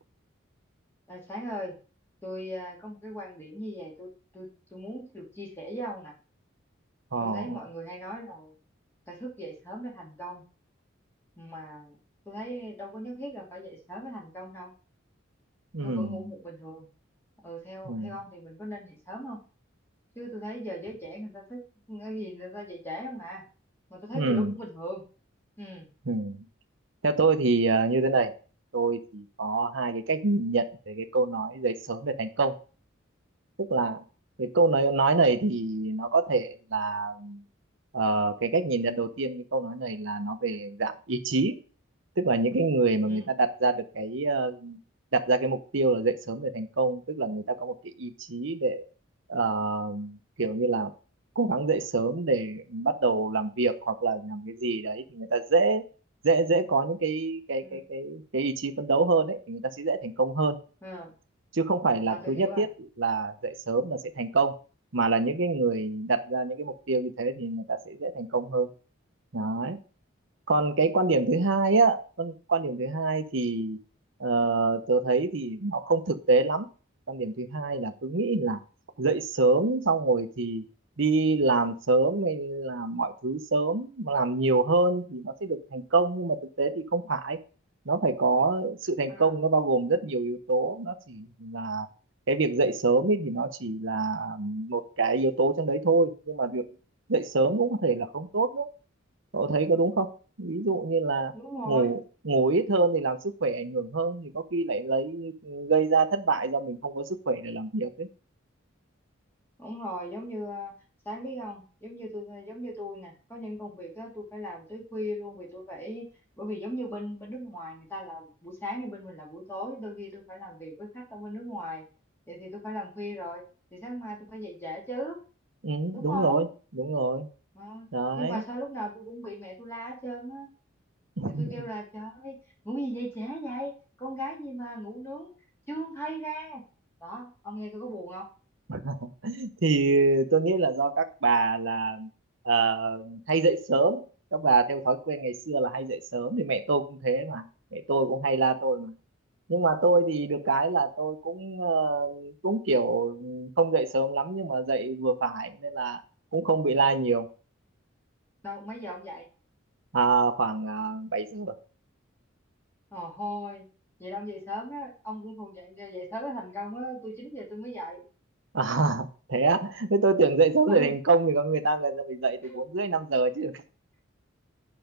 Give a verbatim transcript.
Tài Sáng ơi, tôi à, có một cái quan điểm như vậy, tôi tôi tôi muốn được chia sẻ với ông nè. Ờ, Tôi thấy mọi người hay nói là phải thức dậy sớm để thành công, mà tôi thấy đâu có nhất thiết là phải dậy sớm để thành công đâu. Tôi vẫn ngủ ừm, một bình thường. Ừ, theo theo ừm, ông thì mình có nên dậy sớm không? Chứ tôi thấy giờ giới trẻ người ta thích cái gì người ta dậy trễ không mà mà tôi thấy điều đó cũng ừm, bình thường. Ừ. ừm. Theo tôi thì à, như thế này, tôi thì có hai cái cách nhìn nhận về cái câu nói dậy sớm để thành công. Tức là cái câu nói nói này thì nó có thể là ờ, cái cách nhìn nhận đầu tiên, cái câu nói này là nó về dạng ý chí. Tức là những cái người mà người ta Ừ. đặt ra được cái ờ, đặt ra cái mục tiêu là dậy sớm để thành công, tức là người ta có một cái ý chí để ờ, kiểu như là cố gắng dậy sớm để bắt đầu làm việc hoặc là làm cái gì đấy, thì người ta dễ dễ dễ có những cái cái cái Ừ. cái cái ý chí phấn đấu hơn đấy, thì người ta sẽ dễ thành công hơn. Ừ. Chứ không phải À, là tôi cứ hiểu nhất rồi. thiết là dậy sớm là sẽ thành công, mà là những cái người đặt ra những cái mục tiêu như thế thì người ta sẽ dễ thành công hơn. Đấy. Còn cái quan điểm thứ hai á, quan quan điểm thứ hai thì uh, tớ thấy thì nó không thực tế lắm. Quan điểm thứ hai là tôi nghĩ là dậy sớm xong rồi thì đi làm sớm hay làm mọi thứ sớm mà làm nhiều hơn thì nó sẽ được thành công, nhưng mà thực tế thì không phải. Nó phải có sự thành công, nó bao gồm rất nhiều yếu tố. Nó chỉ là cái việc dậy sớm ấy thì nó chỉ là một cái yếu tố trong đấy thôi, nhưng mà việc dậy sớm cũng có thể là không tốt nữa. Cậu thấy có đúng không? Ví dụ như là Đúng rồi. ngủ ngủ ít hơn thì làm sức khỏe ảnh hưởng hơn, thì có khi lại lấy gây ra thất bại do mình không có sức khỏe để làm việc đấy. Đúng rồi, giống như ờ, Sáng biết không, giống như tôi giống như tôi nè, có những công việc đó tôi phải làm tới khuya luôn, vì tôi phải bởi vì giống như bên bên nước ngoài người ta là buổi sáng, nhưng bên mình là buổi tối, đôi khi tôi phải làm việc với khách ở bên nước ngoài, thì thì tôi phải làm khuya rồi, thì sáng mai tôi phải dậy trễ chứ, Ừ, đúng đúng rồi, không? đúng rồi. Đó. Nhưng Đấy. mà sao lúc nào tôi cũng bị mẹ tôi la hết trơn á. Mẹ tôi kêu là trời ơi, ngủ gì vậy trễ vậy, con gái gì mà ngủ nướng chưa thấy ra. Đó, ông nghe tôi có buồn không? Thì tôi nghĩ là do các bà là ờ, hay dậy sớm. Các bà theo thói quen ngày xưa là hay dậy sớm, thì mẹ tôi cũng thế mà, mẹ tôi cũng hay la tôi mà. Nhưng mà tôi thì được cái là tôi cũng ờ, cũng kiểu không dậy sớm lắm, nhưng mà dậy vừa phải nên là cũng không bị la nhiều. Đâu mấy giờ ông dậy? À, khoảng uh, bảy giờ. Ồ thôi, vậy đâu về sớm á, ông cũng không dậy, dậy sớm á thành công á, tôi chín giờ tôi mới dậy. À, thế á? Thế tôi tưởng dậy sớm để thành công thì có người ta người ta phải dậy từ bốn rưỡi năm giờ chứ.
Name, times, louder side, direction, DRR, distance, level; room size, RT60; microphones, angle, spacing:
voice 1, 1.1-1.8 2.2-6.1 7.2-8.5 9.1-10.4 11.4-12.0 12.2-14.7 15.8-16.9 17.4-19.4 20.1-21.6 21.9-23.4 23.9-25.0 25.6-25.9 43.0-43.3 57.6-57.8 60.8-61.2 62.1-62.6 89.1-89.3 101.3-101.9 109.6-110.7 111.0-116.1 116.4-121.8 122.3-123.4 123.7-125.2 125.9-126.4 127.5-130.5 131.2-132.4 132.6-133.7 134.0-135.3 135.7-136.6 137.0-138.3 158.4-159.3 162.9-163.6 164.0-168.0 170.7-170.9 172.5-172.6, equal, 10° left, -2 dB, 3.0 m, -38 dB
voice 2, 7.1-7.6 15.7-16.2 17.9-18.2 24.1-24.6 26.1-26.4 27.0-28.3 28.7-32.6 33.6-34.0 34.4-37.4 37.9-41.6 42.2-44.8 45.1-48.9 49.3-50.9 51.4-55.8 56.2-60.6 61.5-62.7 63.0-64.6 64.9-68.7 69.3-69.8 70.5-73.8 74.2-76.7 77.1-78.6 79.0-80.6 81.0-87.4 87.9-91.9 92.3-96.6 97.1-98.7 99.3-100.1 100.4-101.3 101.6-102.0 102.2-108.1 125.6-126.5 126.7-127.3 127.9-128.4 131.2-131.5 138.7-142.1 142.4-144.0 144.3-147.4 147.7-148.9 149.5-156.0 156.3-157.3 159.9-161.5 168.5-173.6, right 3 dB, 70° right, 8 dB, 1.0 m, -26 dB
8.2 x 6.0 x 5.2 m, 0.36 s
head